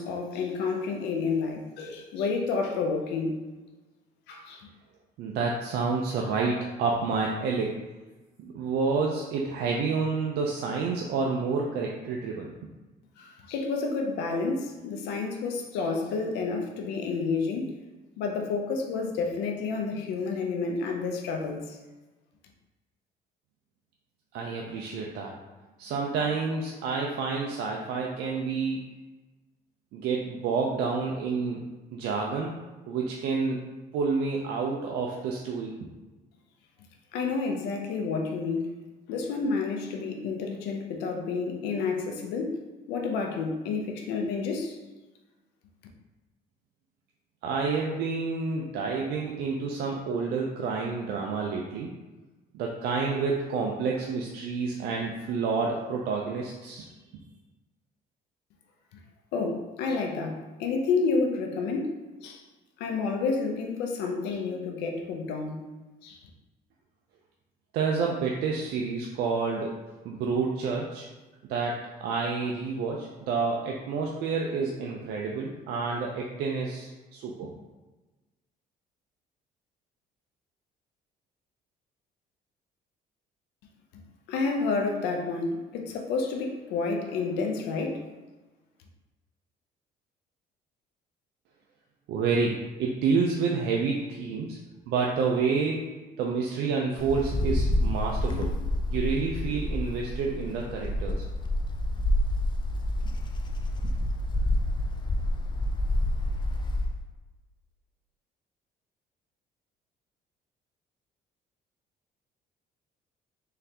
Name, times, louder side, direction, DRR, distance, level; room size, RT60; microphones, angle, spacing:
voice 1, 0.0-3.4 4.3-4.7 13.2-17.8 18.2-21.8 37.1-38.7 39.1-42.6 42.9-44.8 59.3-62.4 62.8-65.6 66.0-66.2 83.9-84.0 84.3-88.0, left 4 dB, 90° left, 3 dB, 0.6 m, -30 dB
voice 2, 5.2-7.8 8.4-12.7 24.3-25.3 25.8-28.8 29.9-31.6 31.9-32.5 32.9-33.6 33.9-35.9 47.4-51.9 52.5-56.9 67.7-69.8 70.0-71.0 71.5-77.5 92.1-94.6 94.9-95.8 96.2-98.5 98.9-101.2 103.8-103.9, right 4 dB, 75° right, -1 dB, 0.5 m, -29 dB
Wind, 97.0-107.0, left 1 dB, 30° left, 0.4 m, -28 dB
3.8 x 3.3 x 2.8 m, 1.2 s
cardioid pair, 110°, 17 cm